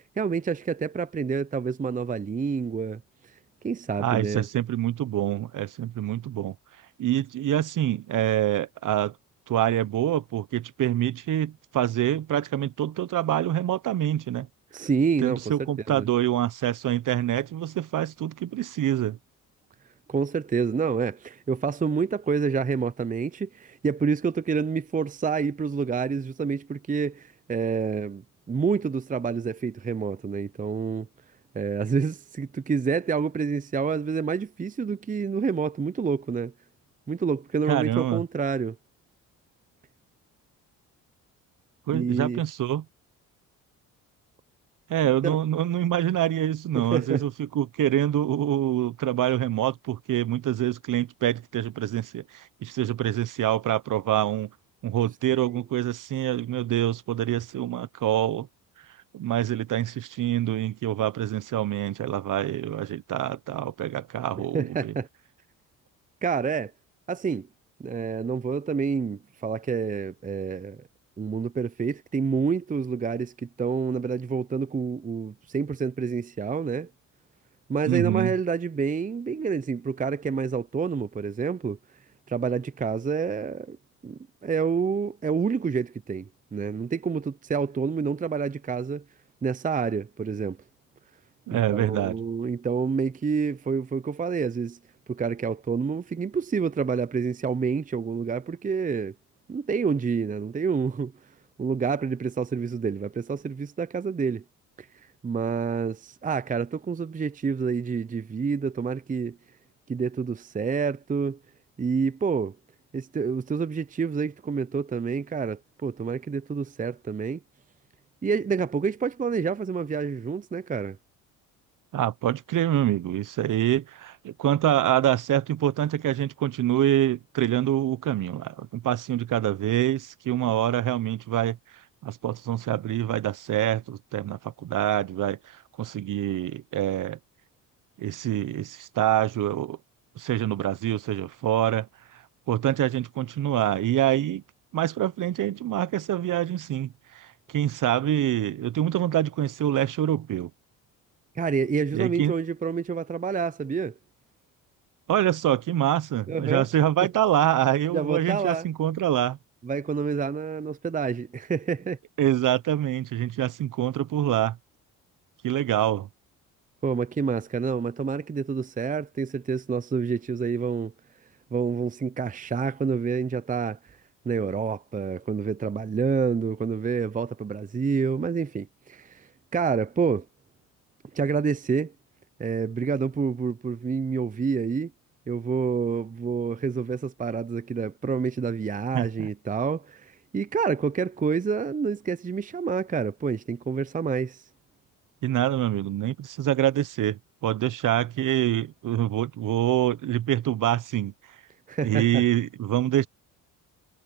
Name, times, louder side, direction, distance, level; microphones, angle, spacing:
voice 1, 0.2-3.0 3.6-4.5 14.7-16.1 20.1-28.2 28.5-31.1 31.5-36.5 37.1-38.8 41.9-42.4 45.2-45.4 46.7-47.3 55.5-55.6 64.5-65.1 66.2-66.7 67.1-67.5 67.8-70.8 71.2-76.9 77.7-81.8 82.3-83.8 84.0-89.0 89.4-90.6 91.5-94.8 95.1-99.1 99.5-101.1 101.6-104.4 105.2-109.4 109.9-111.4 111.8-112.6 112.9-117.4 118.2-121.0 151.4-153.9 156.3-156.7 157.9-158.7 159.6-162.0 166.8-170.9 171.5-173.8 174.3-179.3 179.5-180.3 181.1-181.9 182.4-184.9 185.3-194.4 201.7-202.2, right 5 dB, 20° right, 0.7 m, -28 dB
voice 2, 4.0-6.5 7.0-9.1 9.5-14.5 15.2-19.2 37.7-38.2 41.9-42.8 44.9-54.5 54.8-58.5 59.1-64.9 77.9-78.3 91.5-92.2 121.9-131.6 132.0-137.2 138.0-139.8 140.2-142.2 142.5-144.4 144.7-150.5 151.9-152.3 155.1-159.4 162.2-164.6 165.4-166.1 188.9-189.3 195.2-201.1 201.8-203.1, right 12 dB, 60° right, 1.2 m, -25 dB
supercardioid pair, 75°, 36 cm